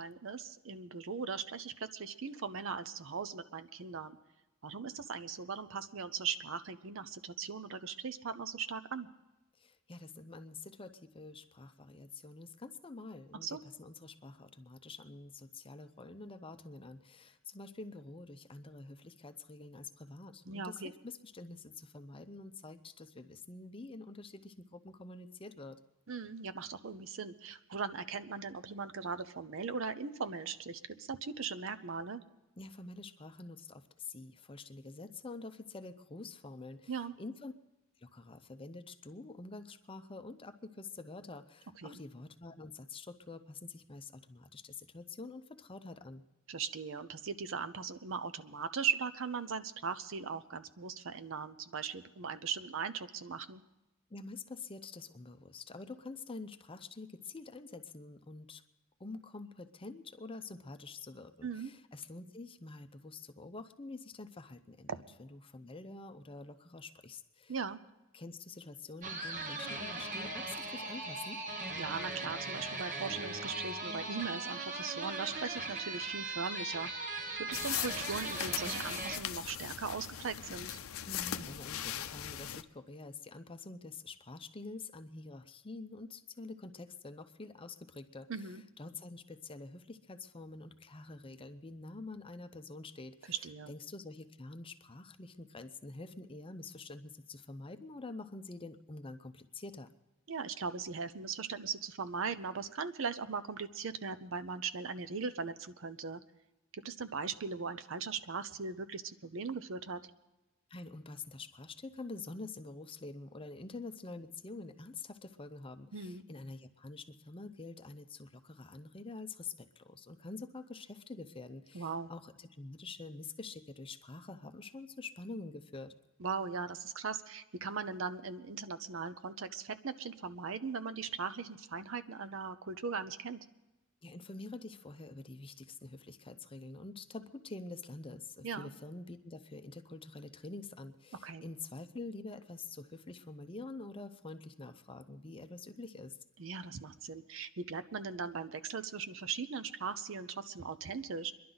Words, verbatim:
ist, im Büro, da spreche ich plötzlich viel formeller als zu Hause mit meinen Kindern. Warum ist das eigentlich so? Warum passen wir unsere Sprache je nach Situation oder Gesprächspartner so stark an? Ja, das nennt man situative Sprachvariation. Das ist ganz normal. Ach Wir so, passen unsere Sprache automatisch an soziale Rollen und Erwartungen an. Zum Beispiel im Büro durch andere Höflichkeitsregeln als privat. Und ja, das okay. hilft, Missverständnisse zu vermeiden und zeigt, dass wir wissen, wie in unterschiedlichen Gruppen kommuniziert wird. Mhm, ja, macht auch irgendwie Sinn. Woran erkennt man denn, ob jemand gerade formell oder informell spricht? Gibt es da typische Merkmale? Ja, formelle Sprache nutzt oft sie, vollständige Sätze und offizielle Grußformeln. Ja, Informell lockerer verwendet du Umgangssprache und abgekürzte Wörter. Auch okay, die Wortwahl und Satzstruktur passen sich meist automatisch der Situation und Vertrautheit an. verstehe. Und passiert diese Anpassung immer automatisch oder kann man seinen Sprachstil auch ganz bewusst verändern, zum Beispiel um einen bestimmten Eindruck zu machen? Ja, meist passiert das unbewusst, aber du kannst deinen Sprachstil gezielt einsetzen und um kompetent oder sympathisch zu wirken. Mhm. Es lohnt sich, mal bewusst zu beobachten, wie sich dein Verhalten ändert, wenn du formeller oder lockerer sprichst. Ja, Kennst du Situationen, in denen Menschen ihren Stil absichtlich anpassen? ja, na klar, zum Beispiel bei Vorstellungsgesprächen oder E-Mails an Professoren, da spreche ich natürlich viel förmlicher. Gibt es denn Kulturen, in denen solche Anpassungen noch stärker ausgeprägt sind? Mhm, also in Japan oder Südkorea ist die Anpassung des Sprachstils an Hierarchien und soziale Kontexte noch viel ausgeprägter. Mhm, Dort zeigen spezielle Höflichkeitsformen und klare Regeln, wie nah man einer Person steht. verstehe. Denkst du, solche klaren sprachlichen Grenzen helfen eher, Missverständnisse zu vermeiden oder machen sie den Umgang komplizierter? Ja, ich glaube, sie helfen, Missverständnisse zu vermeiden, aber es kann vielleicht auch mal kompliziert werden, weil man schnell eine Regel verletzen könnte. Gibt es denn Beispiele, wo ein falscher Sprachstil wirklich zu Problemen geführt hat? Ein unpassender Sprachstil kann besonders im Berufsleben oder in internationalen Beziehungen ernsthafte Folgen haben. Hm. In einer japanischen Firma gilt eine zu lockere Anrede als respektlos und kann sogar Geschäfte gefährden. Wow. Auch diplomatische Missgeschicke durch Sprache haben schon zu Spannungen geführt. Wow, ja, das ist krass. Wie kann man denn dann im internationalen Kontext Fettnäpfchen vermeiden, wenn man die sprachlichen Feinheiten einer Kultur gar nicht kennt? Ja, informiere dich vorher über die wichtigsten Höflichkeitsregeln und Tabuthemen des Landes. Viele Ja, Firmen bieten dafür interkulturelle Trainings an. okay. Im Zweifel lieber etwas zu höflich formulieren oder freundlich nachfragen, wie etwas üblich ist. Ja, das macht Sinn. Wie bleibt man denn dann beim Wechsel zwischen verschiedenen Sprachstilen trotzdem authentisch?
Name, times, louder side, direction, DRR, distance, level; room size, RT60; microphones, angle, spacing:
voice 1, 0.0-4.2 4.6-9.1 13.4-13.6 20.5-20.9 26.1-32.2 36.9-37.2 41.8-42.0 46.5-53.6 61.4-61.7 64.9-65.0 67.5-67.8 71.7-76.9 77.4-80.8 88.3-88.6 93.3-93.7 100.3-106.2 106.7-110.0 115.9-116.2 121.7-122.1 126.2-133.5 138.4-138.7 141.2-141.4 146.4-151.3, right 5 dB, 65° right, 12 dB, 0.6 m, -39 dB
voice 2, 9.6-25.8 32.6-37.5 38.0-46.2 54.1-58.6 59.0-64.9 65.2-67.6 68.1-71.4 81.1-93.4 93.7-99.9 110.7-125.9 134.0-146.2, left 3 dB, 25° left, 9 dB, 0.6 m, -47 dB
sound 1, 69.0-79.2, right 2 dB, 40° right, 1.2 m, -39 dB
sound 2, 77.5-82.6, left 11 dB, 85° left, 0.5 m, -39 dB
26.0 x 11.0 x 3.9 m, 1.0 s
head